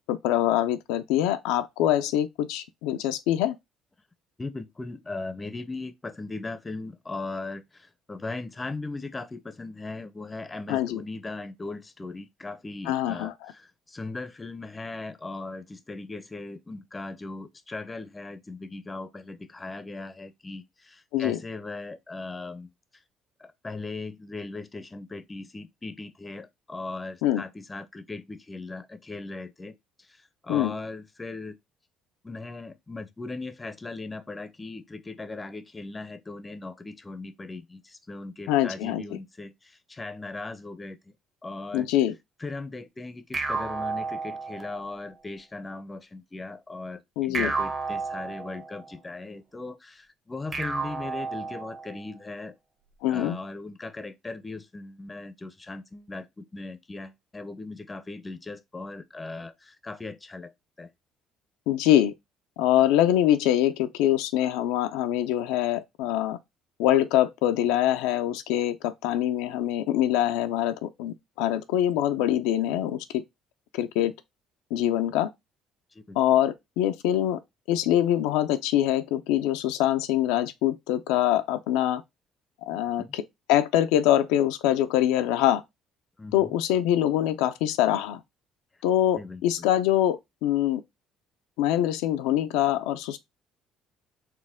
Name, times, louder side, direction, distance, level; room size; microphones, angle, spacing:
voice 1, 0.1-3.6 10.7-11.0 12.9-13.3 21.1-21.4 27.2-27.4 30.5-30.7 38.5-39.0 41.7-42.1 47.2-47.5 53.0-53.4 61.7-62.1 62.6-66.4 66.8-73.2 73.7-74.1 74.7-75.3 76.2-77.4 77.7-82.0 82.7-83.2 83.5-85.6 86.3-88.2 88.8-90.8 91.6-93.2, left 12 dB, 90° left, 0.3 m, -24 dB
voice 2, 4.4-23.0 23.4-31.6 32.2-41.1 41.4-41.9 42.4-52.6 53.1-60.5 60.8-60.9 75.9-76.2 83.0-83.2 86.2-86.6 89.2-89.7, left 3 dB, 20° left, 0.5 m, -38 dB
sound 1, 43.3-45.0 47.3-48.9 50.5-52.0, right 4 dB, 30° right, 0.8 m, -32 dB
4.2 x 2.1 x 3.5 m
cardioid pair, 90°, 0 cm